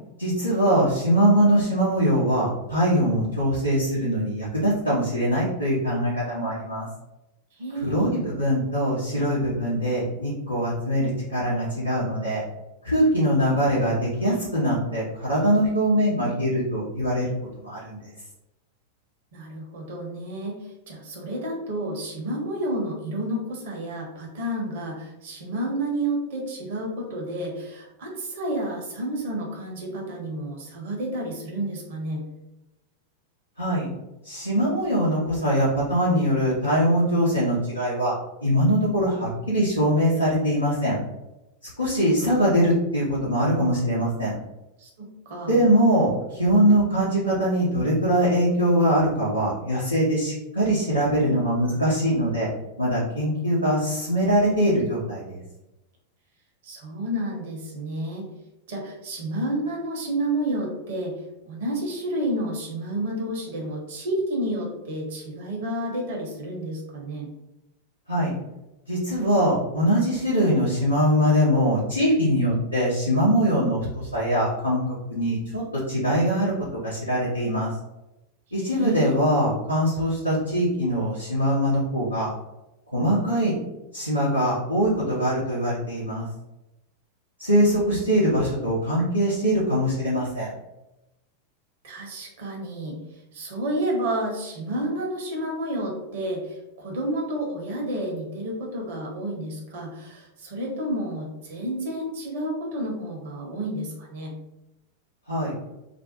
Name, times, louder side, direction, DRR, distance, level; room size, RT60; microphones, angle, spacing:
voice 1, 0.2-6.9 7.8-12.4 12.8-17.3 17.6-18.1 33.6-33.9 34.2-38.1 38.4-41.0 41.8-44.3 45.5-52.5 52.8-55.4 68.1-68.3 68.9-75.6 75.9-76.5 76.8-77.7 78.5-82.3 82.9-83.5 83.9-86.3 87.4-90.5 105.3-105.5, equal, 85° left, -8 dB, 0.7 m, -22 dB
voice 2, 7.5-8.0 19.3-32.3 44.8-45.6 56.6-58.2 58.7-67.3 78.6-79.2 91.8-93.0 93.3-104.4, right 1 dB, 55° right, 0 dB, 0.7 m, -30 dB
2.5 x 2.1 x 2.7 m, 0.94 s
figure-of-eight pair, 90°, 0 cm